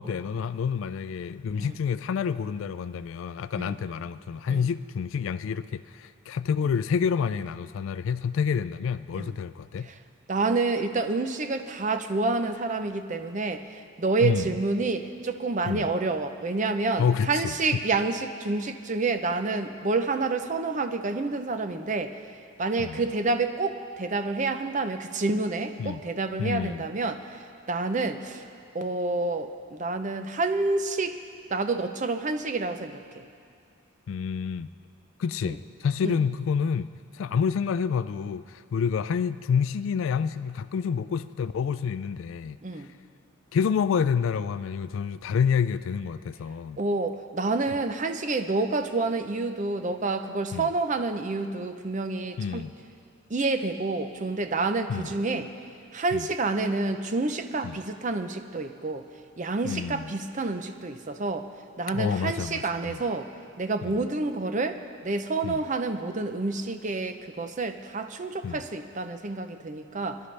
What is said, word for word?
네, 너는, 너는 만약에 음식 중에서 하나를 고른다고 한다면, 아까 나한테 말한 것처럼 한식, 중식, 양식 이렇게 카테고리를 세 개로 만약에 나눠서 하나를 해, 선택해야 된다면 뭘 선택할 것 같아? 나는 일단 음식을 다 좋아하는 사람이기 때문에 너의 음, 질문이 조금 많이 음. 어려워. 어, 왜냐하면 그렇지. 한식, 양식, 중식 중에 나는 뭘 하나를 선호하기가 힘든 사람인데 만약에 그 음, 대답에 꼭 대답을 해야 한다면 그 질문에 꼭 음, 대답을 해야 음, 된다면 나는 어 나는 한식 나도 너처럼 한식이라고 생각해. 음. 그치. 사실은 응, 그거는 사- 아무리 생각해봐도 우리가 한 중식이나 양식을 가끔씩 먹고 싶다 먹을 수는 있는데 응. 계속 먹어야 된다라고 하면 이거 저는 좀 다른 이야기가 되는 것 같아서. 어, 나는 한식이 너가 좋아하는 이유도, 너가 그걸 음, 선호하는 이유도 분명히 참 음, 이해되고 좋은데 나는 그 음, 중에 음, 한식 안에는 중식과 음, 비슷한 음식도 있고 양식과 음. 비슷한 음식도 있어서 나는 어, 맞아, 한식 맞아. 안에서 내가 음, 모든 거를 내 음, 선호하는 모든 음식의 그것을 다 충족할 음. 수 있다는 생각이 드니까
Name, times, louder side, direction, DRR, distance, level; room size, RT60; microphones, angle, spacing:
voice 1, 0.0-9.9 14.2-14.5 15.7-15.9 17.0-17.5 22.8-23.0 25.8-26.0 26.4-26.9 34.1-34.7 35.2-36.9 37.1-42.9 43.5-46.8 50.5-50.7 52.4-52.7 54.9-55.1 56.1-56.3 57.6-57.8 59.6-60.1 61.9-63.0 63.8-64.0 65.4-65.6 68.4-68.6, left 6 dB, 70° left, 14 dB, 0.3 m, -28 dB
voice 2, 10.3-22.1 22.6-27.4 27.7-28.4 28.7-31.2 31.5-33.2 35.4-35.6 36.0-36.2 42.6-42.9 46.8-52.6 53.3-55.5 55.9-59.1 59.4-61.5 61.8-63.3 63.6-70.2, right 3 dB, 35° right, 8 dB, 0.6 m, -28 dB
23.0 x 11.5 x 3.3 m, 2.3 s
head